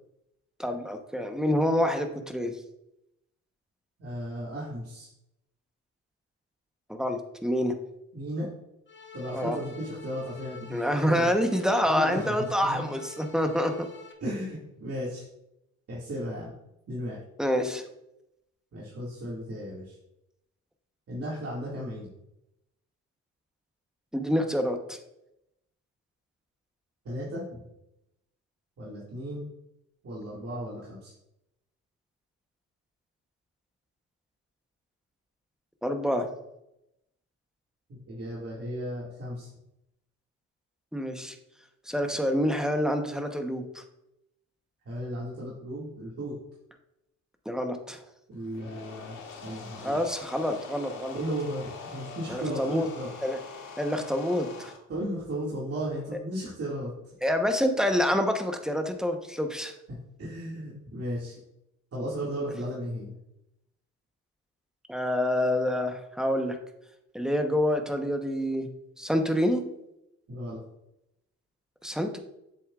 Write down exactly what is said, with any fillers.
طب اوكي، مين هو موحد البوتريز؟ آه أحمس. غلط، مينا. مينا؟ طب على فكرة ما تديش اختيارات عشان كنت ماليش دعوة، انت قلت احمس. ماشي، احسبها يا عم، اتنين واحد. ماشي ماشي، خد السؤال بتاعي يا باشا. النحلة عندها كام عين؟ اديني اختيارات. تلاتة ولا اتنين ولا أربعة ولا خمسة؟ أربعة. الإجابة هي خمسة. ماشي، سألك سؤال، مين الحيوان اللي عنده ثلاث قلوب؟ الحيوان اللي عنده تلات قلوب الحوت. غلط. ال خلاص غلط غلط غلط. ايه هو؟ مفيش الاخطبوط. الاخطبوط. طب الاخطبوط والله، انت مفيش اختيارات. يا باشا انت اللي انا بطلب اختيارات، انت ما بتطلبش. ماشي. طب أصغر دولة في العالم ايه هي؟ آه هقول لك، اللي هي جوه ايطاليا دي، سانتوريني. غلط. سانت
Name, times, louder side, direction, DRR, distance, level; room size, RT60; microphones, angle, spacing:
voice 1, 0.6-2.5 6.9-7.7 9.3-9.6 10.7-13.7 17.4-17.8 24.1-25.0 35.8-36.3 40.9-41.3 41.9-43.8 47.5-48.0 49.8-51.2 52.3-52.9 53.2-53.4 53.8-54.7 57.2-59.7 64.9-66.6 67.1-68.7 69.0-69.6 71.8-72.2, equal, ahead, 5 dB, 0.9 m, -27 dB
voice 2, 4.0-5.1 8.1-8.5 9.1-11.3 11.8-12.9 14.2-15.2 15.9-16.5 16.9-17.2 18.7-20.0 21.1-22.1 27.0-27.6 28.8-29.5 30.0-31.1 37.9-39.5 44.9-46.4 48.3-50.0 51.1-53.1 54.9-57.1 59.6-61.4 61.9-63.1 70.3-70.6, equal, 50° right, -6 dB, 2.2 m, -35 dB
sound 1, 8.9-14.1, left 3 dB, 40° left, 1.2 m, -46 dB
sound 2, 48.3-54.8, left 5 dB, 85° left, 1.7 m, -44 dB
7.9 x 7.0 x 2.4 m, 0.85 s
cardioid pair, 90°, 30 cm